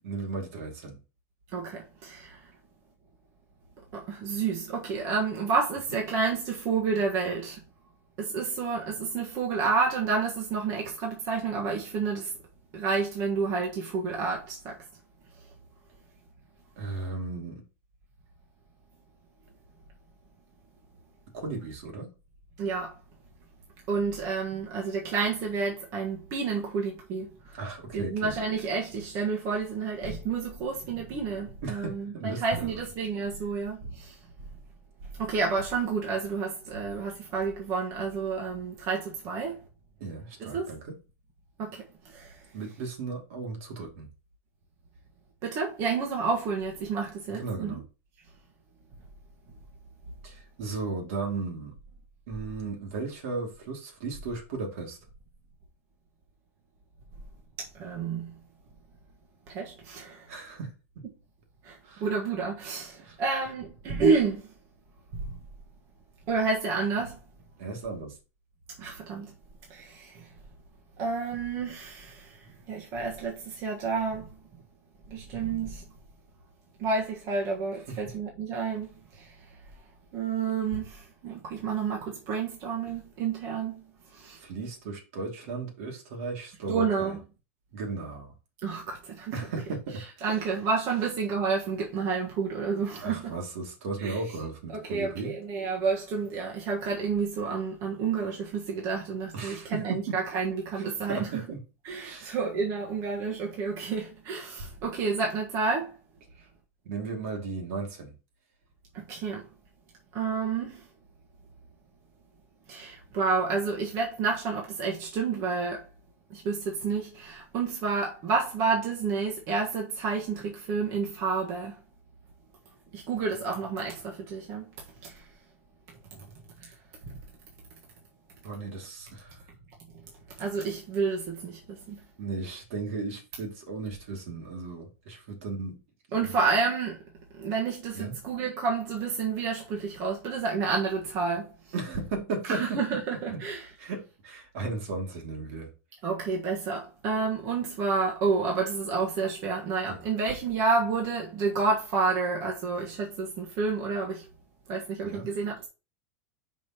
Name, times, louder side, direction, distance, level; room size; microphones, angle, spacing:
voice 1, 0.0-1.0 16.8-17.6 21.3-22.1 27.5-28.4 31.6-32.9 40.0-40.9 42.5-44.1 47.3-47.8 50.2-51.7 52.3-55.0 60.3-60.7 61.8-62.1 63.0-63.2 67.6-68.2 77.9-78.0 84.4-87.2 87.7-88.3 89.3-90.4 93.0-95.3 99.3-100.2 100.8-101.6 102.0-102.4 106.3-106.5 106.8-108.1 126.1-126.3 128.4-129.5 132.2-135.8 136.1-136.3 137.9-138.1 141.7-142.6 143.3-143.4 143.8-145.7 149.8-150.0 155.0-155.3, right 4 dB, 65° right, 2.6 m, -36 dB
voice 2, 1.5-2.3 4.1-7.6 8.2-12.3 12.7-14.7 22.6-22.9 23.9-27.3 27.9-34.1 35.2-39.6 40.4-40.7 41.6-41.7 45.4-47.7 57.8-58.3 59.5-60.2 61.7-61.8 62.0-64.4 66.3-67.2 68.8-69.3 69.7-70.1 71.0-72.2 72.7-74.3 75.1-75.8 76.8-78.9 80.1-81.0 81.2-83.8 84.2-84.4 86.7-87.2 88.6-89.4 90.2-93.4 94.0-94.2 94.7-101.4 101.8-105.9 108.9-109.4 110.1-110.8 112.7-115.8 116.3-121.7 122.9-124.7 125.0-125.1 130.4-132.0 136.1-137.0 137.4-141.5 142.5-143.6 146.0-154.2 154.7-155.7, right 4 dB, 40° right, 1.5 m, -29 dB
5.3 x 5.2 x 4.4 m
supercardioid pair, 150°, 8 cm